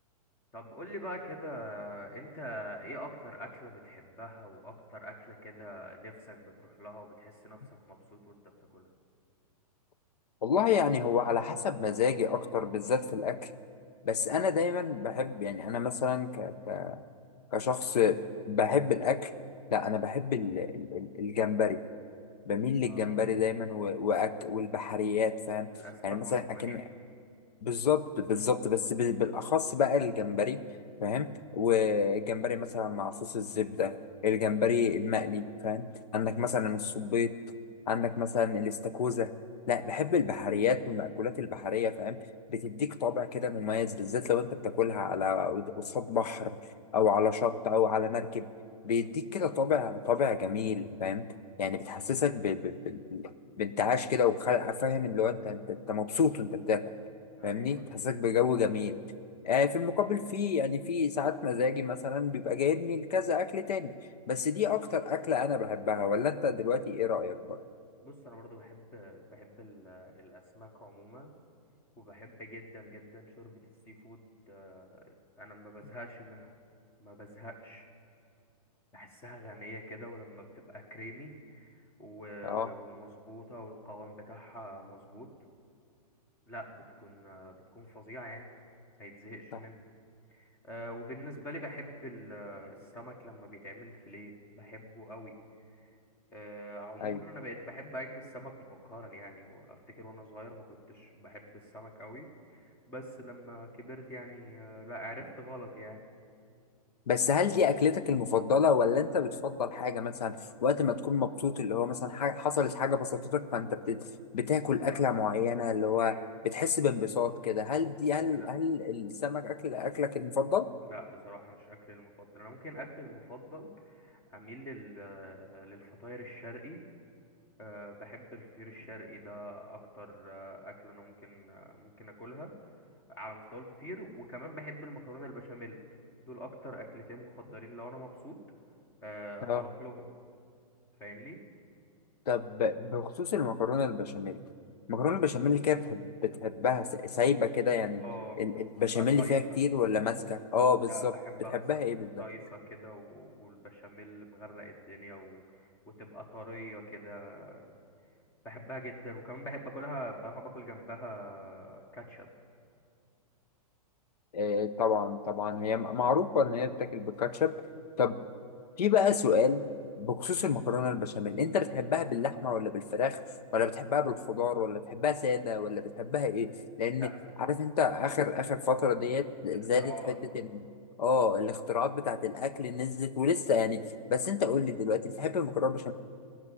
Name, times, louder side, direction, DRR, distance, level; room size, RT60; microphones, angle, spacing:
voice 1, 0.5-8.4 8.7-8.9 22.9-23.3 25.7-26.8 48.9-49.1 57.4-58.0 68.0-71.4 72.0-73.6 73.9-75.0 75.4-76.5 77.0-77.9 78.9-81.7 82.0-85.3 86.5-88.5 89.0-89.9 90.3-95.4 95.8-95.9 96.3-106.0 114.8-115.2 116.0-116.2 118.2-118.5 120.9-126.8 127.6-132.5 133.1-135.8 136.2-138.4 139.0-140.1 141.0-141.4 148.0-148.4 148.9-149.6 150.8-151.6 152.2-155.7 156.0-157.7 158.4-162.3 177.0-177.3 179.5-180.2, equal, 10° left, 3 dB, 0.9 m, -45 dB
voice 2, 10.4-13.4 14.0-17.0 17.5-19.3 19.7-21.8 22.5-25.7 26.0-26.8 27.6-30.6 31.0-34.0 34.2-35.9 36.1-37.3 37.9-39.3 39.7-42.2 42.5-46.6 46.9-48.5 48.8-51.2 51.6-53.3 53.6-56.8 57.4-59.0 59.4-63.9 64.3-67.6 82.4-82.7 97.0-97.2 107.1-114.1 114.3-116.2 116.4-120.7 139.4-139.6 142.3-144.4 144.9-148.0 148.4-151.1 151.5-152.2 164.3-167.5 168.0-168.2 168.8-169.6 170.0-173.2 173.5-177.1 177.4-180.7 181.0-183.8 184.1-185.9, left 6 dB, 90° left, 12 dB, 0.7 m, -29 dB
16.0 x 6.0 x 9.6 m, 2.3 s
hypercardioid pair, 170°, 20 cm